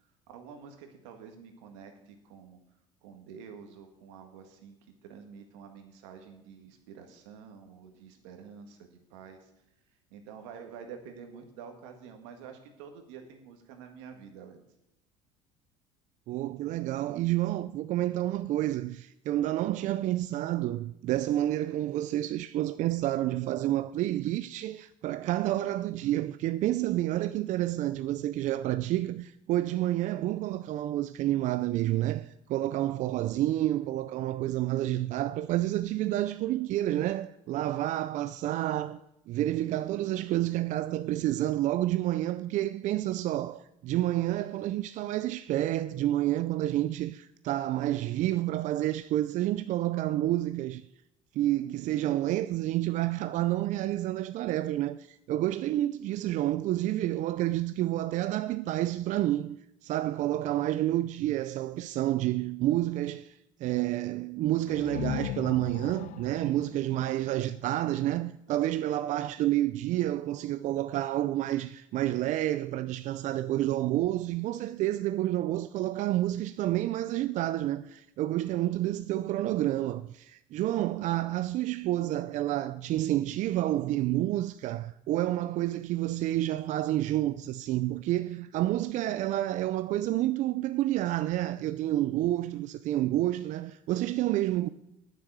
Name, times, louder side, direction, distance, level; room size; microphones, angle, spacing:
voice 1, 0.3-2.6 3.0-9.5 10.1-14.6, right 6 dB, 85° right, 1.9 m, -48 dB
voice 2, 16.3-39.0 39.3-50.8 51.3-94.7, right 14 dB, 55° right, 0.4 m, -29 dB
sound 1, 64.7-68.4, left 14 dB, 55° left, 0.4 m, -39 dB
9.2 x 6.7 x 8.1 m
supercardioid pair, 90°, 15 cm